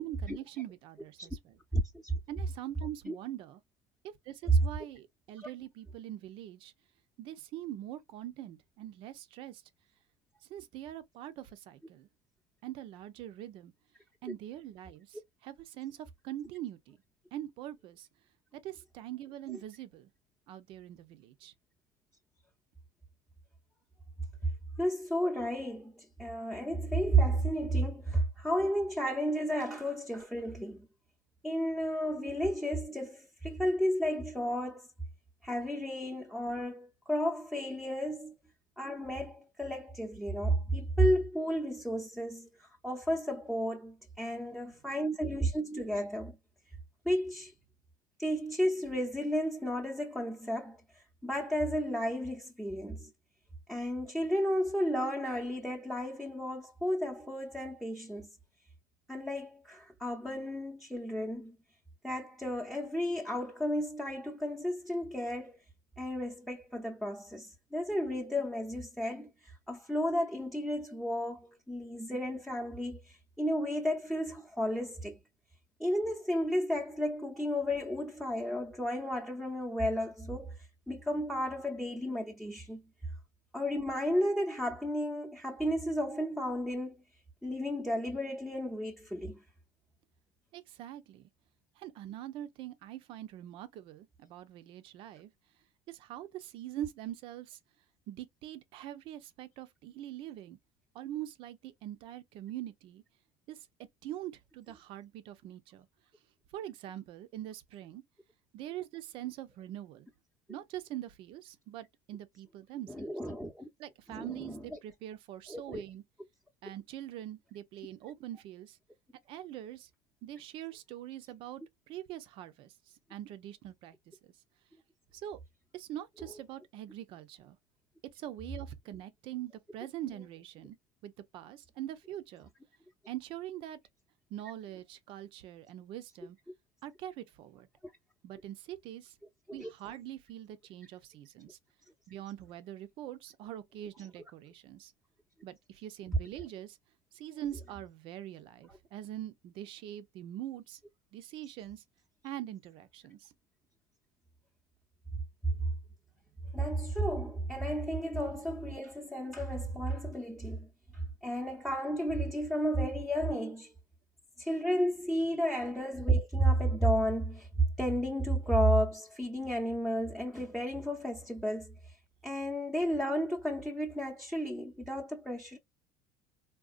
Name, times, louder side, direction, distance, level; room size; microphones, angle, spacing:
voice 1, 0.0-1.6 2.3-3.6 4.2-6.7 7.2-9.6 10.5-12.1 12.6-13.7 14.2-17.0 17.3-18.1 18.5-20.1 20.5-21.5 90.5-91.3 91.8-95.3 95.9-97.6 98.1-100.6 100.9-103.0 103.5-103.7 104.0-105.9 106.5-108.0 108.5-110.1 110.5-113.1 113.8-116.0 116.6-118.8 119.3-119.9 120.2-122.7 123.1-124.3 125.1-125.4 125.7-127.6 128.1-130.8 131.0-132.5 133.1-133.8 134.3-136.4 136.8-137.7 138.2-139.2 139.5-141.6 142.1-144.9 145.4-146.8 147.1-150.8 151.1-151.8 152.2-153.3, right 12 dB, 60° right, 0.6 m, -43 dB
voice 2, 1.7-2.1 3.1-3.2 5.4-5.5 24.8-30.8 31.4-34.9 35.4-38.3 38.8-46.4 47.0-47.5 48.2-50.8 51.2-53.1 53.7-58.3 59.1-61.5 62.0-65.6 66.0-75.2 75.8-80.6 80.9-82.8 83.5-87.0 87.4-89.4 112.9-113.7 114.1-114.6 115.5-115.8 139.5-139.7 156.5-160.7 160.9-163.7 164.4-167.5 167.8-171.9 172.2-175.6, equal, ahead, 0.7 m, -32 dB
3.7 x 2.3 x 2.4 m
hypercardioid pair, 80°, 10 cm